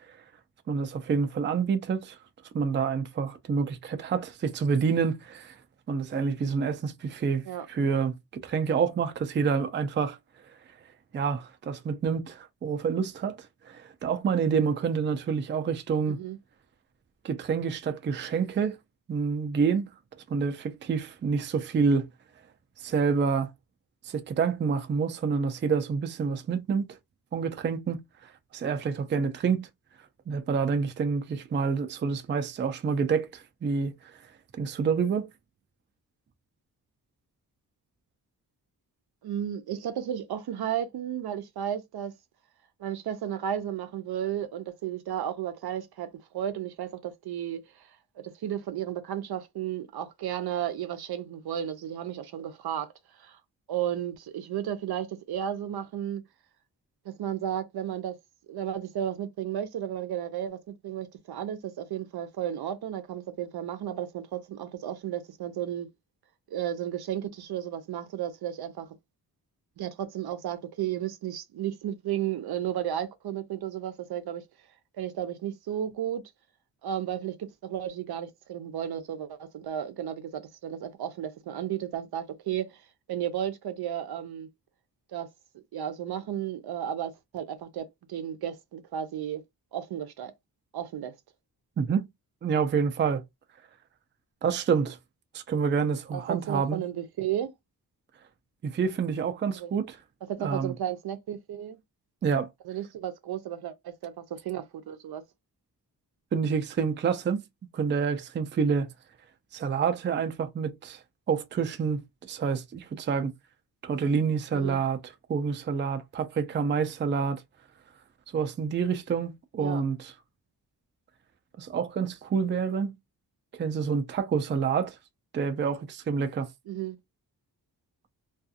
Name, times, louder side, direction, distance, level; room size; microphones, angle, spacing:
voice 1, 0.7-2.2 2.5-5.6 5.9-7.4 7.7-8.1 8.4-10.2 11.1-16.2 17.2-18.8 19.1-19.9 20.3-22.1 22.8-23.5 24.0-26.9 27.3-28.0 28.5-29.7 30.3-33.9 34.6-35.3 91.8-92.1 92.4-93.2 94.4-95.0 95.3-96.8 98.6-100.0 100.4-100.7 102.2-102.5 106.3-107.4 107.7-108.9 109.5-111.0 111.3-113.3 113.8-117.4 118.3-120.1 121.6-123.0 123.5-124.9 125.3-126.5, right 6 dB, 30° right, 0.4 m, -28 dB
voice 2, 16.1-16.4 39.2-42.1 42.8-47.9 48.2-52.9 53.2-53.4 53.7-56.2 57.0-58.2 58.5-65.9 66.5-69.0 69.8-74.4 75.0-76.3 76.8-82.8 83.1-84.5 85.1-85.3 85.7-89.4 89.7-90.3 90.7-91.1 96.1-97.5 99.5-99.7 100.3-101.8 102.7-105.2 114.5-114.8 119.6-119.8 126.7-127.0, right 10 dB, 80° right, 0.6 m, -33 dB
2.5 x 2.3 x 2.7 m
wide cardioid pair, 155°, 38 cm